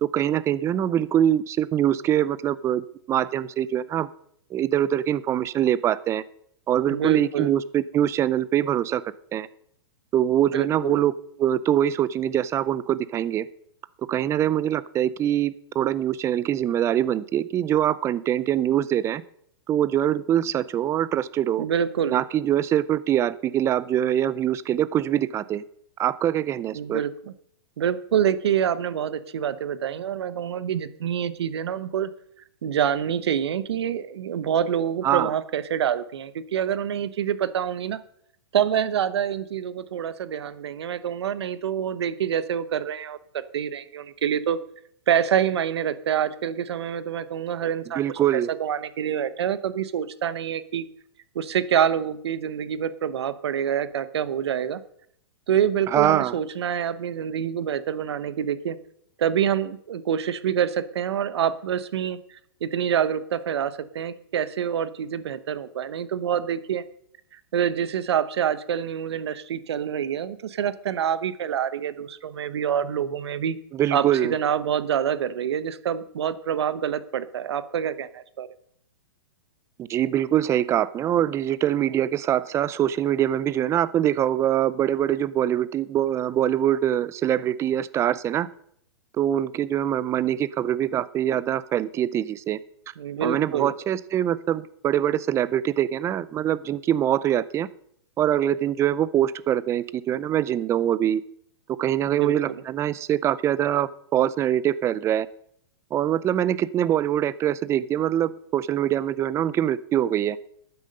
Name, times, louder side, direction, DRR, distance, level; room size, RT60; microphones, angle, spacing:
voice 1, 0.0-4.1 4.5-6.2 6.7-9.0 9.3-9.5 10.1-11.1 11.4-13.5 14.1-19.2 19.7-21.6 22.1-25.6 26.0-27.0 35.0-35.3 48.0-48.5 55.9-56.3 73.7-74.3 79.8-88.5 89.1-92.6 93.2-97.7 98.2-101.2 101.8-105.3 105.9-110.4, right 11 dB, 20° right, 18 dB, 0.5 m, -23 dB
voice 2, 6.9-7.5 10.5-11.0 21.6-22.2 26.7-27.3 27.8-32.1 32.6-38.0 38.5-44.6 45.1-48.0 48.3-50.8 51.3-54.8 55.5-58.8 59.2-62.2 62.6-66.8 67.3-73.6 73.9-78.5 93.0-93.7 102.0-102.3, right 9 dB, 75° right, 15 dB, 1.0 m, -26 dB
12.0 x 9.5 x 5.3 m, 0.69 s
hypercardioid pair, 135°, 14 cm